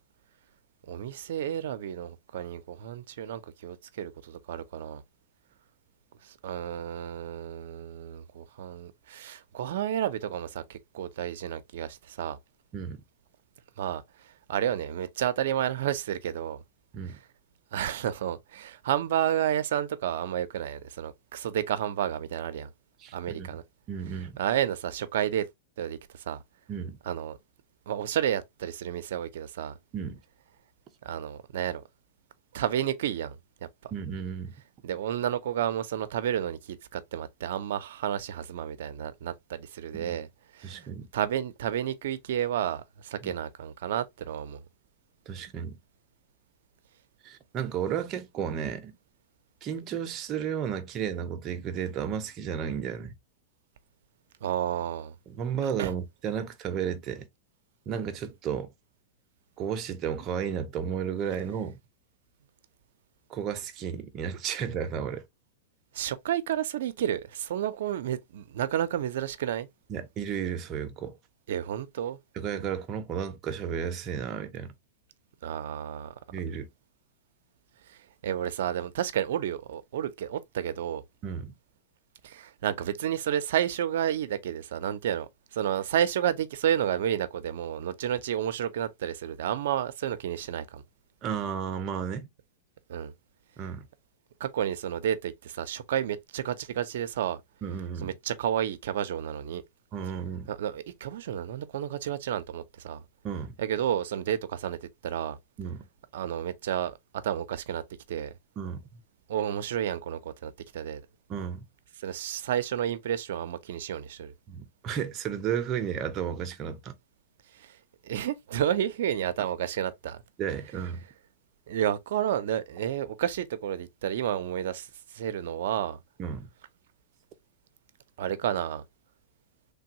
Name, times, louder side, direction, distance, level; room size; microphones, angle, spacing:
voice 1, 0.9-5.0 6.2-12.4 13.8-14.0 14.5-16.6 17.7-22.7 23.1-23.6 24.4-25.5 25.8-26.0 26.3-26.4 27.1-27.4 27.9-29.8 31.0-31.8 32.5-33.4 33.6-33.7 34.8-40.3 40.5-40.9 41.1-44.6 54.4-55.1 55.8-55.9 65.9-69.7 71.5-72.2 75.4-76.1 77.9-81.0 82.2-90.8 92.9-93.1 94.4-97.4 98.0-99.6 100.5-103.0 103.6-105.4 106.1-107.0 107.2-107.8 108.1-108.3 109.3-111.0 112.0-114.3 117.6-117.7 118.0-120.2 121.7-124.9 125.1-126.0 128.2-128.8, right 10 dB, 75° right, 0.5 m, -31 dB
voice 2, 23.0-23.5 23.9-24.4 26.7-27.0 29.9-30.2 33.9-34.5 39.9-40.2 40.6-41.1 43.2-43.3 45.3-45.8 47.2-48.9 49.6-53.1 55.3-57.3 57.9-58.7 59.6-61.8 63.3-65.2 69.9-71.2 72.3-74.7 76.3-76.7 81.2-81.5 91.2-92.3 93.6-93.9 97.6-98.1 99.9-100.5 103.2-103.5 105.6-105.8 108.6-109.0 111.3-111.6 114.5-116.9 120.4-121.0 126.2-126.5, right 7 dB, 30° right, 0.6 m, -33 dB
3.2 x 2.2 x 2.8 m
supercardioid pair, 140°, 0 cm